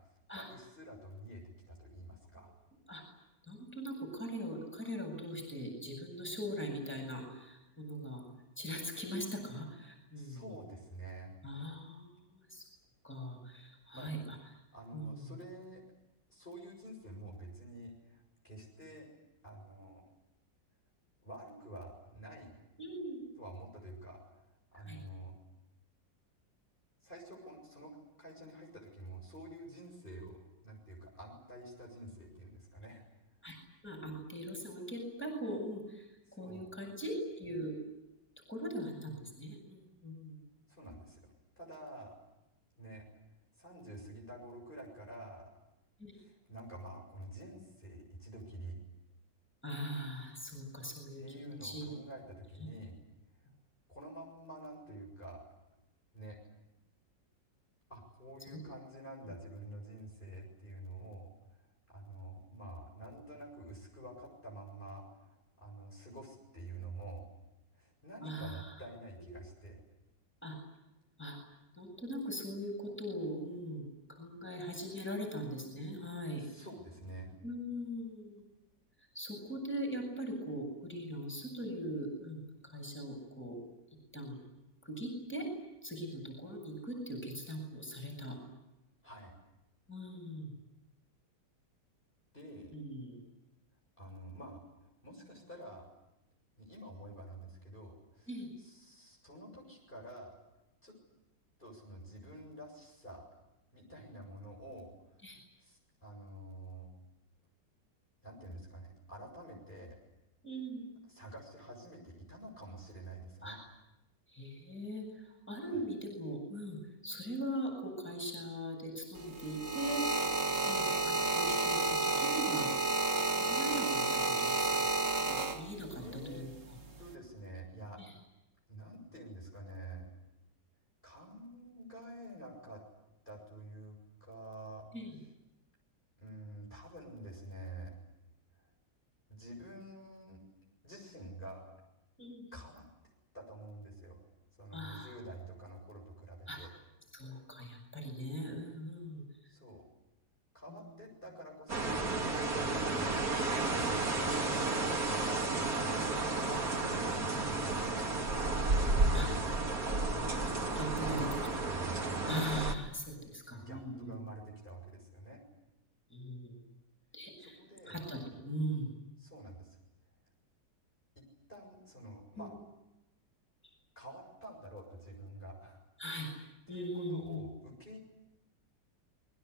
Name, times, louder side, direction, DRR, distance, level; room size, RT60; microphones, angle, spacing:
voice 1, 0.3-2.5 10.2-11.3 13.9-14.1 14.7-15.8 16.3-19.1 19.4-20.0 21.2-22.6 23.4-24.2 24.7-25.3 27.0-33.1 36.3-36.7 40.7-41.3 41.6-42.2 42.8-43.0 43.6-45.4 46.1-48.8 51.2-53.0 53.9-55.4 56.1-56.4 57.9-61.3 61.9-67.3 67.7-69.8 76.4-77.4 89.0-89.3 92.3-92.7 94.0-94.6 95.0-95.9 96.6-98.3 98.6-100.4 100.8-101.0 101.6-103.2 103.7-104.9 105.6-106.9 108.2-110.0 111.1-113.6 115.7-115.8 126.0-126.5 127.0-128.0 128.7-130.1 131.0-132.8 133.3-134.8 136.2-137.9 139.3-140.4 140.8-141.7 142.5-144.2 144.6-146.7 149.5-149.8 150.5-153.3 153.9-154.4 156.0-156.3 156.6-158.1 158.7-160.0 161.0-162.3 163.5-165.4 167.4-168.0 169.2-169.8 171.2-172.6 174.0-175.8 176.7-178.0, right 1 dB, 25° left, -1 dB, 7.4 m, -49 dB
voice 2, 3.5-8.2 8.6-10.6 11.4-12.7 13.0-14.4 14.9-15.3 22.8-23.2 24.9-25.0 33.4-33.6 33.8-36.1 36.4-37.8 38.5-40.4 46.0-46.2 49.6-51.9 52.6-52.7 58.5-58.6 59.2-59.4 68.2-68.7 69.2-69.4 70.4-70.6 71.2-71.4 71.8-76.4 77.4-78.4 79.1-83.6 84.1-84.4 84.8-85.5 85.8-88.4 89.9-90.5 92.7-93.2 98.3-98.5 105.2-105.4 110.4-110.9 113.4-113.6 114.3-116.8 117.0-120.0 120.6-122.7 123.3-124.9 125.3-126.5 128.0-128.1 134.9-135.2 142.2-142.5 144.7-145.1 146.5-146.6 147.1-149.5 150.7-151.0 155.1-155.6 159.1-159.3 160.7-161.3 162.2-164.2 166.1-166.6 167.1-167.6 167.9-168.9 172.4-172.5 176.0-176.3 176.7-177.4, equal, 5° left, 3 dB, 7.8 m, -41 dB
sound 1, 119.2-126.0 126.8-127.1, right 2 dB, 75° right, 3.3 m, -31 dB
sound 2, 151.7-162.8, right 2 dB, 50° right, 3.3 m, -32 dB
28.5 x 22.5 x 8.3 m, 0.92 s
omnidirectional pair, 2.0 m